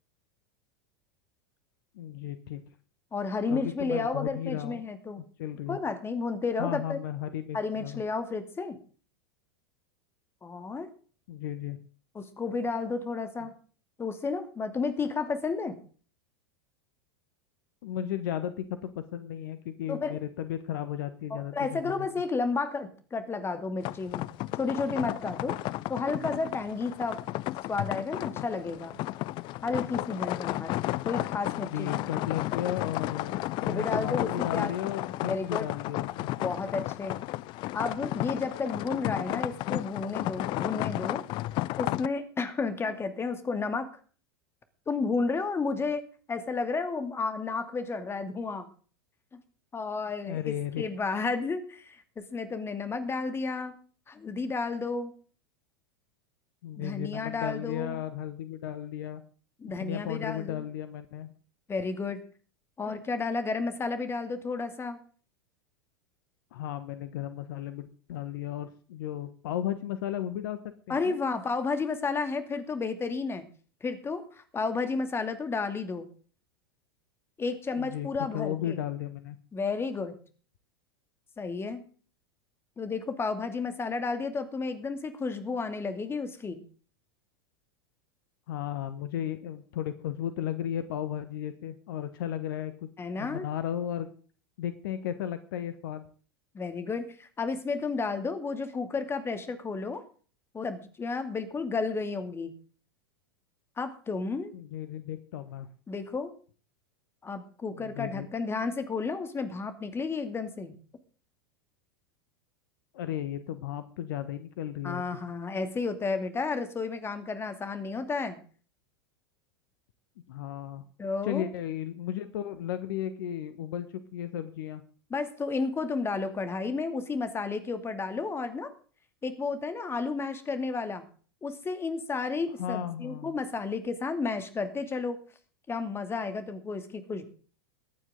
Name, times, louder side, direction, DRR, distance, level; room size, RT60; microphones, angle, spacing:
voice 1, 1.9-2.6 3.5-4.8 5.4-5.8 6.6-8.0 11.3-11.8 13.4-13.5 17.8-22.1 31.5-36.3 50.3-50.8 56.6-59.2 59.6-61.3 66.5-70.6 70.9-71.2 77.7-79.4 88.5-92.9 93.1-94.1 94.6-96.0 104.5-105.7 107.8-108.3 112.9-115.2 120.3-120.8 121.2-124.8 132.6-133.4, left 11 dB, 60° left, 11 dB, 1.3 m, -35 dB
voice 2, 3.1-5.2 5.7-7.0 7.5-8.8 10.4-10.9 12.1-13.5 14.0-15.8 19.9-20.2 21.3-24.3 24.6-25.6 25.9-27.2 27.7-28.9 29.6-30.7 31.0-31.9 33.7-34.9 35.2-35.7 36.4-37.2 37.7-41.2 41.8-43.9 44.9-46.0 46.3-48.7 49.3-49.4 49.7-53.7 54.1-55.1 56.8-58.0 59.6-60.6 61.7-62.2 62.8-65.0 70.9-73.5 73.8-76.1 77.4-78.8 79.5-80.2 81.4-81.8 82.8-86.6 93.0-93.5 96.5-100.0 100.5-102.5 103.8-104.5 105.9-106.3 107.2-110.7 114.8-118.4 121.0-121.5 125.1-128.7 129.2-131.0 131.4-135.2 135.7-137.2, left 4 dB, 20° left, 9 dB, 2.6 m, -32 dB
sound 1, 23.8-42.1, left 17 dB, 40° left, 0.5 m, -33 dB
23.0 x 9.3 x 3.8 m, 0.41 s
figure-of-eight pair, 90°, 12 cm